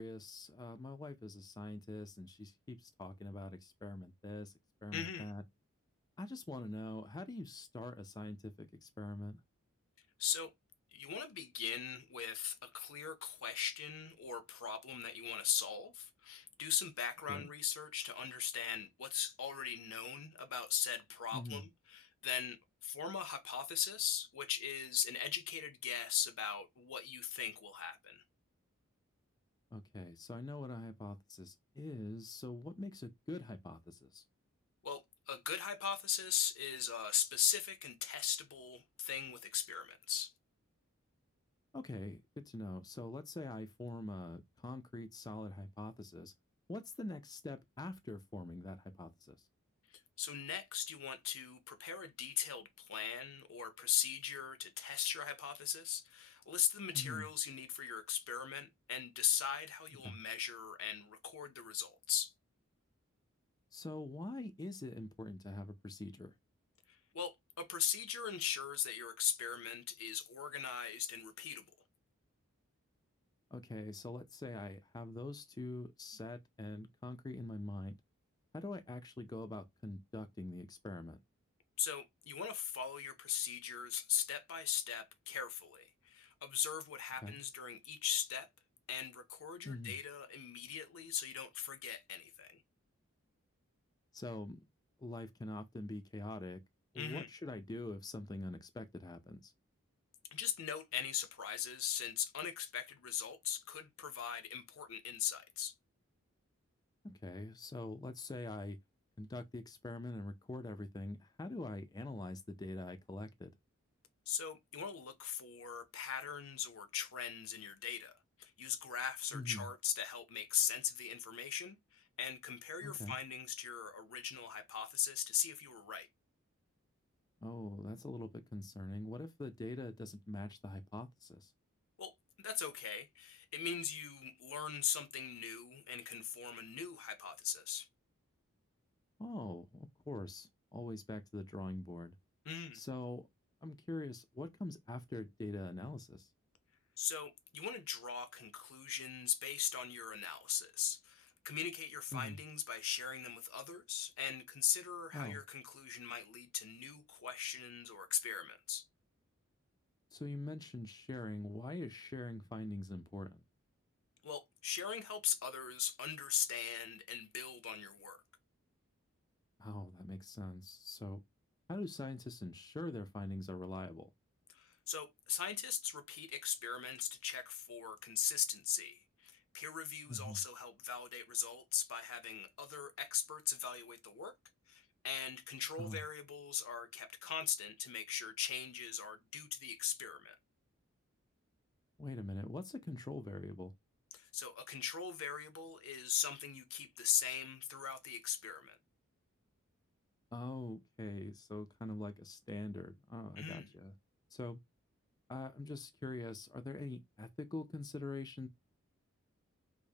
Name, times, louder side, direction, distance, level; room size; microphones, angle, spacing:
voice 1, 0.0-4.5 4.8-5.4 6.2-9.4 17.3-17.5 21.3-21.6 29.7-34.2 41.7-46.3 46.7-49.4 56.9-57.3 60.0-60.2 63.7-66.3 73.5-78.0 78.5-81.2 87.2-87.4 89.7-89.9 94.1-94.7 95.0-96.6 96.9-99.5 107.0-108.8 109.2-113.5 119.3-119.7 122.8-123.2 127.4-131.5 139.2-142.2 142.7-143.3 143.6-146.3 152.1-152.4 155.1-155.4 160.1-163.4 169.6-171.2 171.7-174.1 180.1-180.4 185.8-186.0 192.0-193.7 200.3-203.9 204.3-204.6 205.3-208.5, left 2 dB, 20° left, 0.3 m, -45 dB
voice 2, 4.9-5.3 10.2-10.5 10.9-28.2 34.8-40.3 49.9-62.3 66.9-71.7 81.8-88.5 88.9-92.6 97.0-97.3 100.3-105.7 114.3-126.1 132.0-132.1 132.4-137.9 142.5-142.8 147.0-158.9 164.2-168.2 174.5-184.3 184.7-190.4 194.1-198.8 203.4-203.7, left 9 dB, 70° left, 0.6 m, -39 dB
4.8 x 2.0 x 2.7 m
head